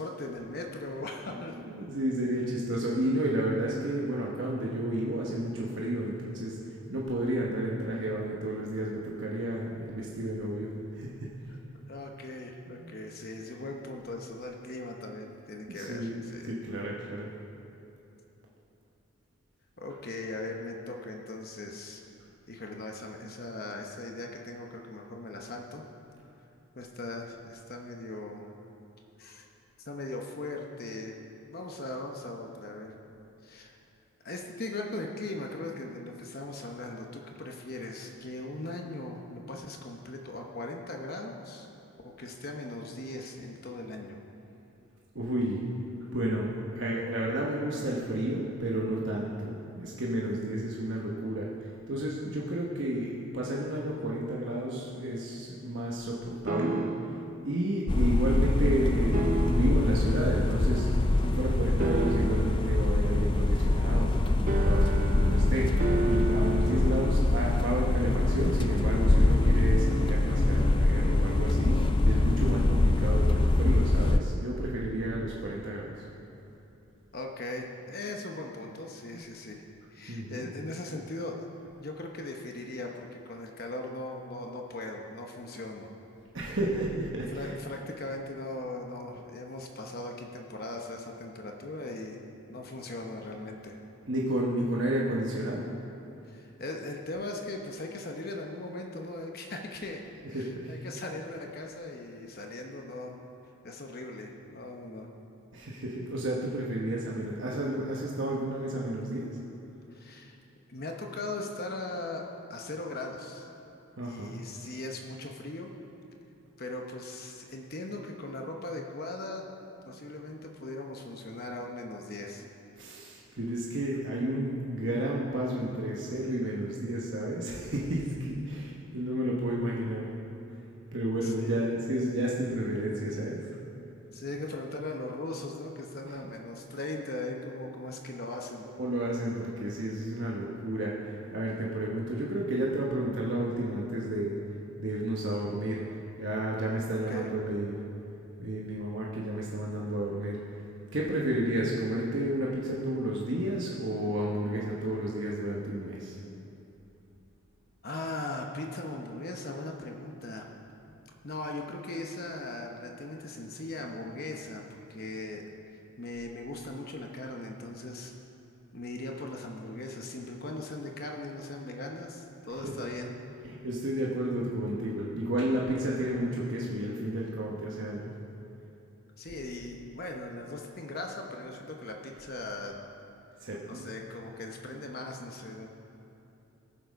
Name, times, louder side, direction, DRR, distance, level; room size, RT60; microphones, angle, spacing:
voice 1, 0.0-1.6 11.5-11.6 11.9-16.5 19.8-22.0 22.5-25.8 26.7-28.5 29.2-29.4 29.8-31.2 31.5-32.9 33.4-33.8 34.2-41.7 42.0-44.2 77.1-79.6 79.9-81.5 81.8-85.9 87.3-92.2 92.5-93.8 96.3-103.2 103.6-105.1 109.9-110.4 110.7-113.5 114.0-115.7 116.6-119.5 119.9-122.4 131.2-131.7 134.1-138.7 146.9-147.3 157.8-160.5 161.2-168.1 168.7-173.1 179.2-182.8 183.4-185.7, left 2 dB, 45° left, 2 dB, 0.9 m, -39 dB
voice 2, 1.7-11.3 12.7-12.9 15.8-16.2 16.4-17.3 45.1-45.6 46.1-56.9 57.4-76.1 80.1-80.5 86.3-87.5 94.0-95.7 100.3-100.7 105.5-109.3 114.0-114.5 122.8-130.1 130.9-133.4 138.8-144.4 144.8-147.8 148.4-150.4 150.9-156.2 172.6-172.8 173.4-178.1 179.3-179.4 183.4-183.9, right 1 dB, 55° right, -3 dB, 1.1 m, -32 dB
sound 1, 56.5-57.3 59.1-59.9 61.8-62.6 64.5-67.1, right 2 dB, 35° right, 0.5 m, -31 dB
sound 2, 57.9-74.2, left 2 dB, 20° left, 0.4 m, -24 dB
18.5 x 7.3 x 5.2 m, 3.0 s
head